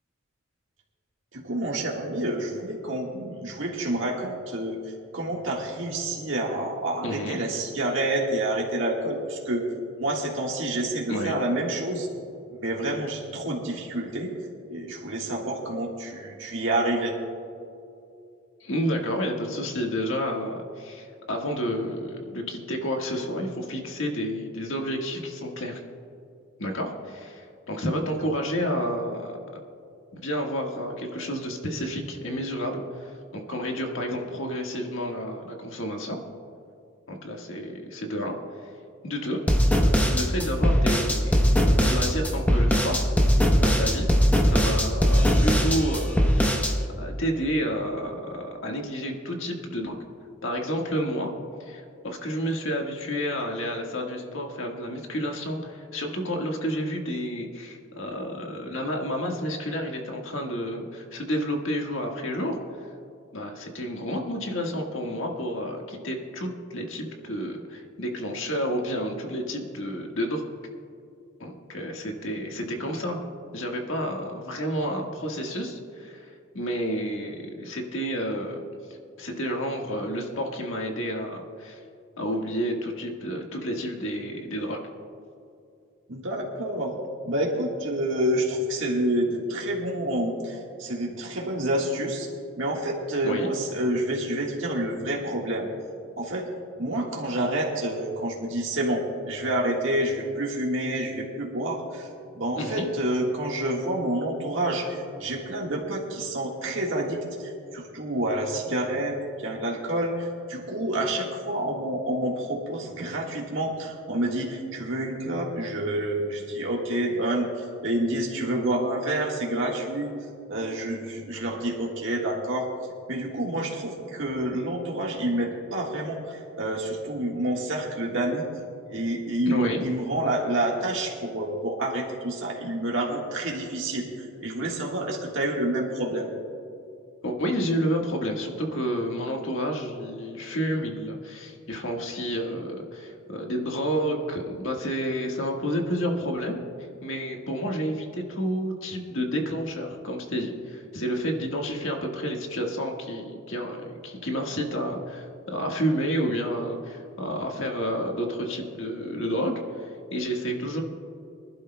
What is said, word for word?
Du coup, mon cher ami, heu, je voulais qu'on je voulais que tu me racontes, heu, comment tu as réussi à à Mmh arrêter mh. la cigarette et à arrêter l'alcool? Puisque moi, ces temps-ci, j'essaie de faire Oui. la même chose, mais vraiment, j'ai trop de difficultés et je voulais savoir comment tu tu y es arrivé. Mmh, d'accord, il y a pas de souci. Déjà, heu, avant de de quitter quoi que ce soit, il faut fixer des des objectifs qui sont clairs, d'accord? Donc ça va t'encourager à bien avoir, heu, quelque chose de spécifique et mesurable, donc comme réduire, par exemple, progressivement la la consommation, donc là, c'est c'est de un. De deux, heu, le fait d'avoir des loisirs tels que le sport dans ta vie, ça va plutôt, heu, t'aider à à négliger tout type de drogue. Par exemple, moi, lorsque je me suis habitué à aller à la salle du sport, faire de la musculation, surtout quand lorsque j'ai vu des, heu, la ma ma masse musculaire, il était en train de se développer jour après jour, bah, c'était une grande motivation pour moi pour, heu, quitter toutes les types de déclencheurs ou bien tous les types de de drogues. Donc heu, c'était c'était comme ça. J'avais pas vraiment un processus, mais c'était, heu, c'était genre, heu, le sport qui m'a aidé à à oublier tout type, heu, toutes les types des des drogues. D'accord. Bah, écoute, heu, je trouve que c'est des des très bons c'est des très bonnes astuces, mais en fait, heu, Oui. moi, c heu, je vais je vais te dire le vrai problème. En fait, moi, quand j'arrête, heu, quand je me dis: «C'est bon, je vais arrêter, je vais plus fumer, je vais plus boire», bah, en Mmh mh. fait, heu, quand je vois mon entourage, j'ai plein de potes qui sont très addicts, surtout à la cigarette ou bien à l'alcool. Du coup, à chaque fois, on m'en on m'en propose gratuitement. On me dit: «Tu veux une clope?» Je je dis: «OK, donne». Et ils me disent: «Tu veux boire un verre? C'est gratuit». Heu, je je je leur dis: «OK, d'accord». Mais du coup, moi, je trouve que l'entourage, il m'aide pas vraiment, heu, surtout mon cercle d'amis et et il me Oui. il me rend la la tâche pour, heu, pour arrêter tout ça, il me la rend très difficile et je voulais savoir, est-ce que tu as eu le même problème? Oui, j'ai eu le même problème, surtout que mon entourage, ils fument, ils ils font aussi, heu heu, des drogues. Bah, c'est ça m'a posé plusieurs problèmes, mais pour moi, j'ai évité tout type de déclencheur, comme je t'ai dit. C'est le fait d'identifier à peu près les situations qui qui en qui qui m'incitent à à fumer ou bien à à faire, heu, d'autres types de de drogues et j'essaie toujours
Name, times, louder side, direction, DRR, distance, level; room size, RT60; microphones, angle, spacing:
voice 1, 1.3-4.8 5.1-9.6 10.0-12.1 12.6-14.3 14.7-17.1 86.1-86.9 87.2-92.3 92.6-95.7 96.2-96.5 96.8-102.1 102.3-109.2 109.4-120.1 120.5-122.7 123.1-128.5 128.9-136.3, right 1 dB, 70° right, -2 dB, 1.6 m, -28 dB
voice 2, 7.0-7.4 11.1-11.3 18.6-25.8 26.6-29.4 30.1-36.2 37.1-38.3 39.0-39.4 40.1-43.1 43.6-44.1 44.4-46.6 47.0-50.0 50.4-51.3 51.6-62.6 63.3-70.4 71.4-78.6 78.9-81.8 82.2-84.8 93.2-93.5 102.5-102.9 129.4-129.8 137.2-146.6 147.0-160.8, equal, 75° left, 2 dB, 1.6 m, -30 dB
sound 1, 39.5-46.7, equal, 10° left, 0.9 m, -20 dB
24.0 x 11.5 x 2.2 m, 2.5 s
head